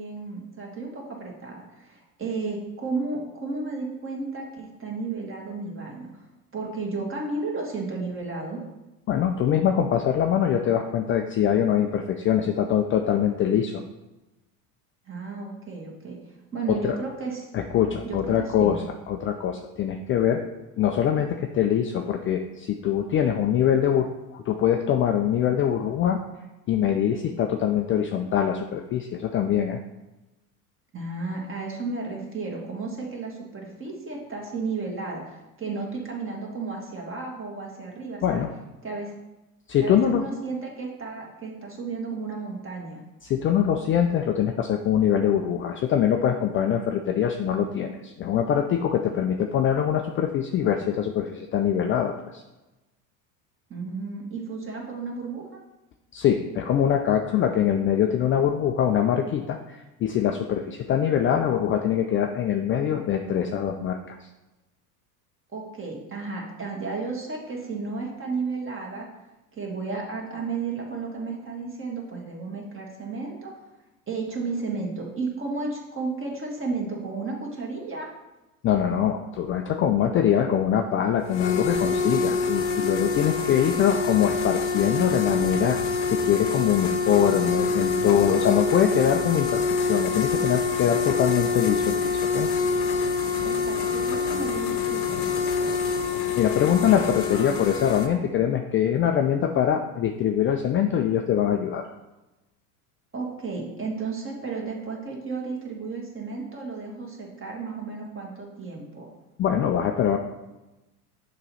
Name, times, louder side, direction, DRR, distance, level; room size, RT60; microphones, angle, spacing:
voice 1, 0.0-6.2 6.5-8.6 15.1-16.2 16.5-17.5 18.0-18.7 30.9-38.5 38.8-39.1 39.8-43.0 53.7-55.6 65.5-69.1 69.5-73.5 74.1-78.1 93.4-95.8 103.1-109.1, right 4 dB, 25° right, -1 dB, 1.8 m, -33 dB
voice 2, 9.1-13.7 16.8-16.9 17.5-20.4 20.8-26.2 26.7-29.8 38.2-38.5 39.7-40.2 43.2-52.4 56.1-64.3 78.6-85.8 86.1-92.5 96.4-101.9 109.4-110.2, left 9 dB, 30° left, 4 dB, 0.4 m, -23 dB
sound 1, 81.2-98.1, left 5 dB, 85° left, 0.9 m, -26 dB
6.6 x 3.1 x 5.5 m, 1.0 s
hypercardioid pair, 95°, 45 cm